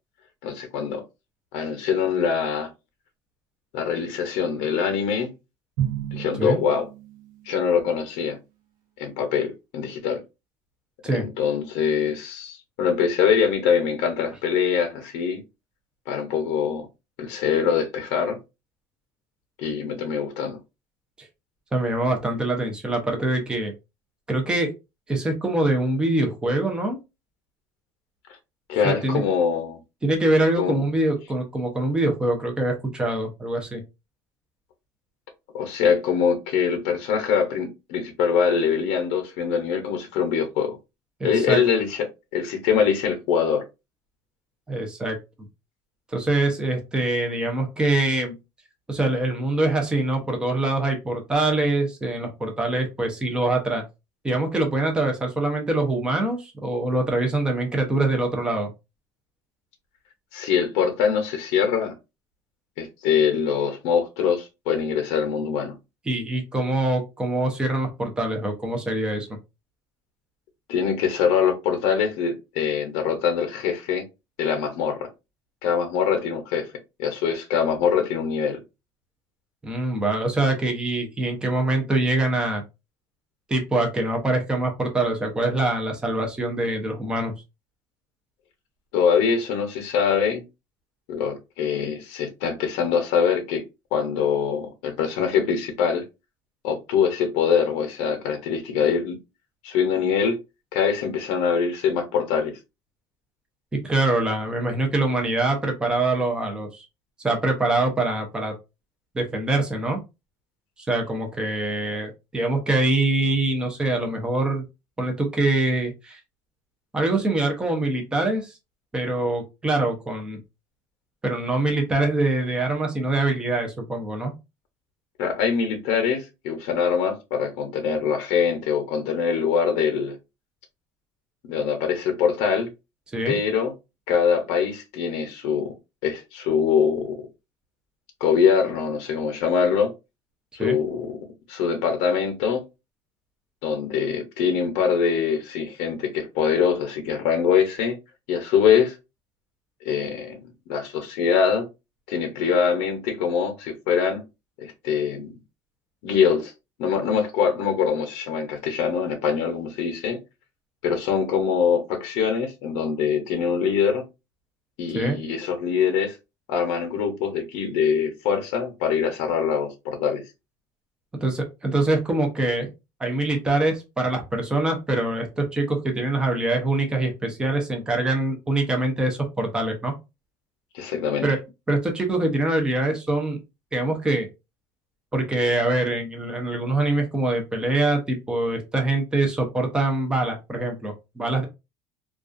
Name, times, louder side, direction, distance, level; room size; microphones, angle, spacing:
voice 1, 0.4-1.0 1.5-2.7 3.7-5.3 6.1-6.9 7.4-8.4 9.0-10.2 11.1-15.4 16.1-16.9 17.2-18.4 19.6-20.6 28.7-29.8 30.6-30.8 35.5-40.8 41.2-42.1 42.3-43.6 60.3-61.9 62.8-65.8 70.7-74.0 74.4-75.1 75.6-76.7 77.0-78.6 88.9-90.4 91.1-93.6 93.9-96.0 96.6-99.2 99.6-100.4 100.7-102.6 125.2-130.1 131.5-132.7 133.3-133.7 134.1-135.7 136.0-137.2 138.2-139.9 140.5-141.2 141.5-142.6 143.6-148.0 148.3-149.0 149.8-151.7 152.1-154.2 154.6-155.3 156.0-156.5 156.8-160.2 160.8-164.0 164.8-166.2 166.5-170.2 180.7-181.3, left 7 dB, 80° left, 0.6 m, -23 dB
Drum, 5.8-7.5, right 10 dB, 65° right, 0.9 m, -31 dB
voice 2, 21.7-23.7 24.3-24.7 25.1-27.0 28.8-29.2 30.0-33.8 41.2-41.6 44.7-45.2 46.1-48.4 48.9-53.8 54.2-58.7 66.1-69.3 79.6-82.6 83.5-87.3 103.7-106.9 107.2-108.5 109.1-110.0 110.9-114.7 115.0-116.2 116.9-118.6 118.9-120.4 121.2-124.3 133.1-133.4 140.6-140.8 164.9-165.2 171.1-172.7 173.0-179.9 181.2-181.4 181.7-183.4 183.7-184.3 185.1-191.4, right 2 dB, 10° right, 0.5 m, -24 dB
2.3 x 2.3 x 2.4 m
cardioid pair, 155°, 9 cm